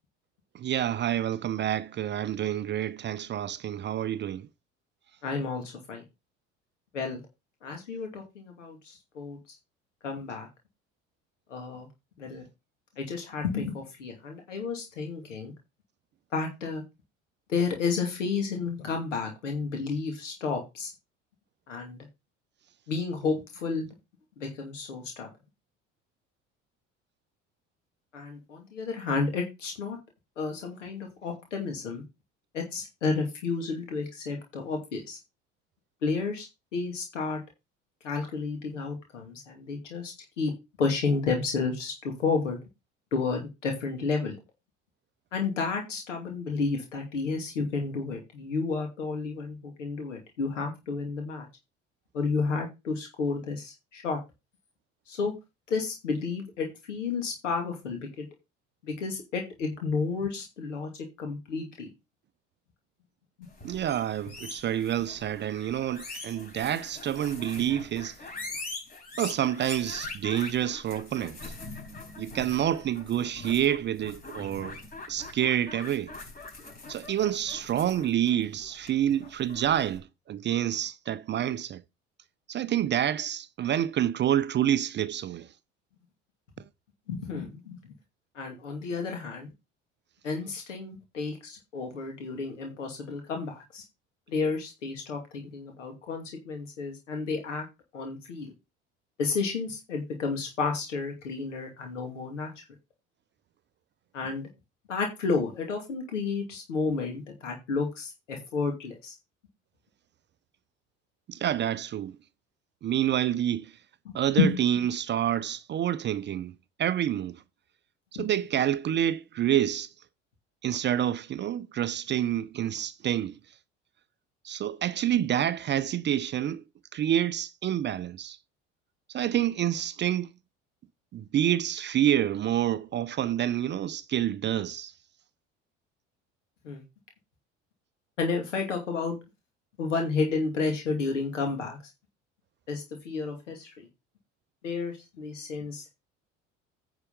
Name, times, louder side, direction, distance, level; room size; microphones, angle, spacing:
voice 1, 0.5-4.5 63.6-68.2 69.2-71.5 72.2-74.8 75.1-76.1 76.9-81.8 82.5-85.5 111.3-112.2 112.8-113.8 114.1-117.4 118.1-119.9 120.6-123.4 124.4-126.6 126.9-128.4 129.1-130.3 131.1-134.9, right 11 dB, 30° right, 0.6 m, -28 dB
voice 2, 5.2-6.0 6.9-7.2 7.6-9.4 10.0-10.5 11.5-11.9 12.2-12.5 13.0-15.5 16.3-16.8 17.5-20.9 21.7-22.1 22.9-23.9 24.4-25.3 28.1-30.0 30.4-32.0 32.5-35.2 36.0-36.5 36.7-37.4 38.0-40.5 40.8-42.6 43.1-44.3 45.3-51.5 52.1-54.2 55.1-55.3 55.7-58.3 58.8-60.9 61.2-61.9 87.1-87.9 88.3-89.5 90.2-93.8 94.3-97.7 97.9-98.5 99.2-102.5 104.1-104.5 104.9-109.1 114.4-114.5 118.2-118.3 136.6-136.8 138.2-139.2 139.8-141.8 142.7-143.9 144.6-145.9, left 4 dB, 75° left, 2.6 m, -31 dB
sound 1, 63.5-80.0, left 2 dB, 25° left, 5.0 m, -43 dB
9.9 x 4.8 x 5.4 m
figure-of-eight pair, 65°, 37 cm